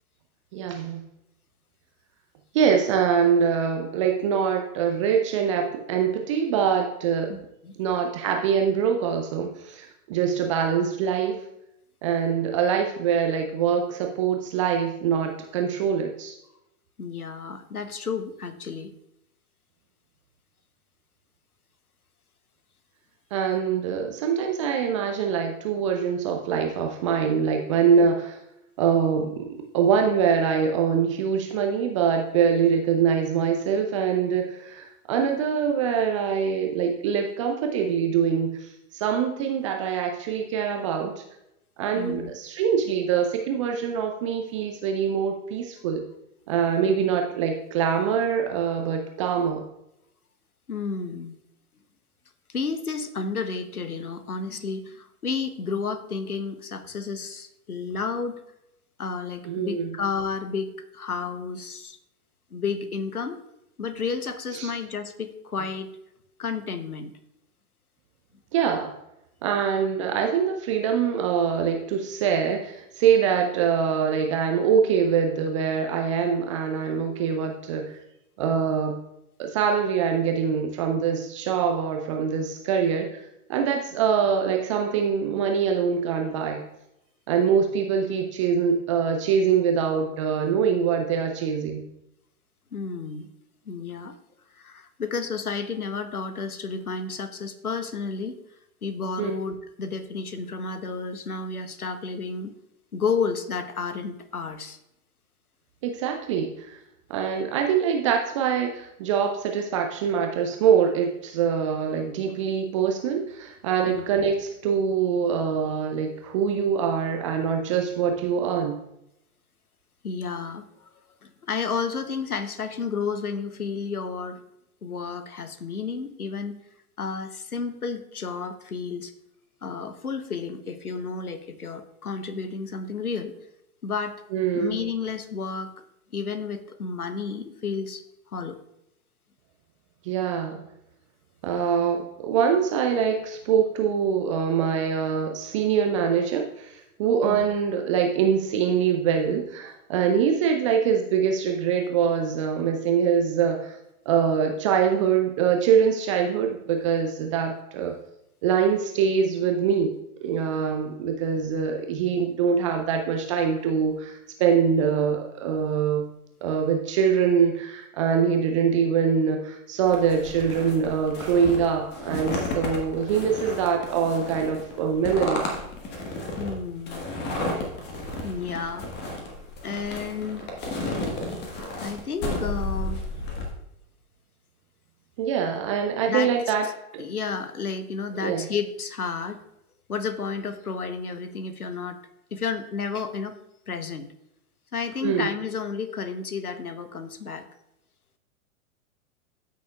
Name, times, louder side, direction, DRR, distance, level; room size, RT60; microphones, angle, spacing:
voice 1, 0.5-1.0 2.5-7.3 7.8-11.4 12.0-16.4 23.3-28.4 28.8-41.1 41.8-46.0 46.5-49.6 59.4-59.9 64.5-64.7 68.5-69.0 69.4-78.0 78.4-79.0 79.4-86.6 87.3-91.8 99.2-99.3 105.8-106.8 107.1-118.8 134.3-134.8 140.0-140.6 141.4-153.8 154.1-158.0 158.4-159.9 160.2-164.1 164.4-166.1 166.4-175.4 185.2-186.6 186.9-187.0 188.2-188.5 195.0-195.3, right 7 dB, 25° right, 3 dB, 0.4 m, -24 dB
voice 2, 7.3-7.7 17.0-18.9 41.9-42.3 50.7-51.4 52.5-58.4 59.0-62.0 62.5-63.4 63.8-65.9 66.4-67.1 92.7-93.3 93.7-94.2 94.5-98.4 98.8-102.5 102.9-104.8 113.8-114.0 120.0-120.9 121.2-124.4 124.8-126.6 127.0-129.1 129.6-133.4 133.8-134.2 134.5-135.8 136.1-138.0 138.3-138.6 147.2-147.4 176.4-177.1 178.2-178.9 179.6-180.5 181.8-183.0 186.1-186.7 187.0-189.4 189.9-192.0 192.3-193.4 193.7-194.1 194.7-197.5, left 5 dB, 80° left, 11 dB, 0.9 m, -31 dB
sound 1, 169.9-183.5, left 2 dB, 25° left, 1.4 m, -32 dB
13.5 x 6.1 x 2.3 m, 0.83 s
figure-of-eight pair, 100°, 44 cm